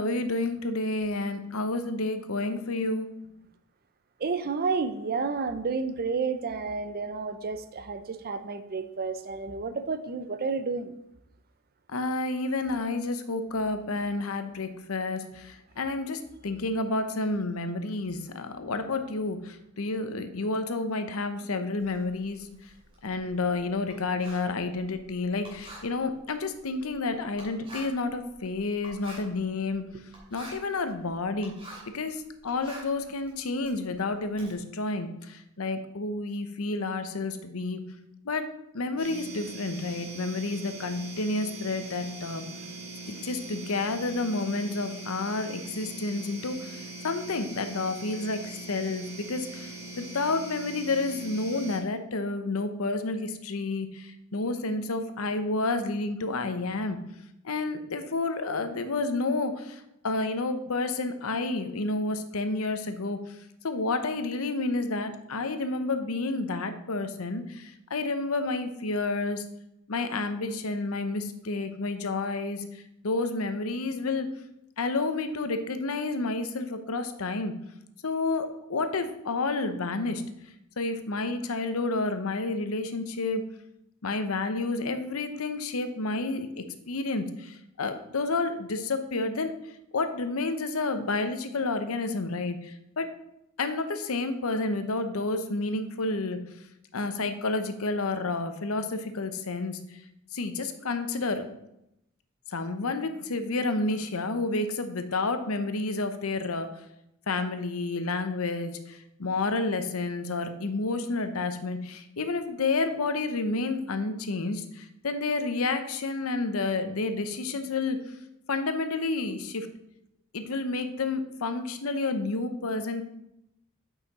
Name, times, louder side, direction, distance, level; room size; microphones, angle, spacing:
voice 1, 0.0-3.1 11.9-22.5 23.0-29.9 30.3-31.5 31.9-37.8 38.2-38.5 38.7-42.4 43.1-57.0 57.4-63.2 63.6-69.4 69.9-74.3 74.8-77.5 78.0-80.2 80.8-83.4 84.0-89.5 89.9-93.1 93.6-96.4 96.9-100.0 100.3-101.5 102.5-106.7 107.3-118.0 118.5-119.7 120.3-123.0, left 3 dB, 80° left, 0.8 m, -30 dB
voice 2, 4.2-10.9, right 4 dB, 45° right, 0.6 m, -31 dB
Writing, 21.8-32.0 32.3-34.5, right 1 dB, 25° right, 2.9 m, -48 dB
sound 1, 39.0-51.8, right 2 dB, 70° right, 2.2 m, -41 dB
8.2 x 5.7 x 4.1 m
head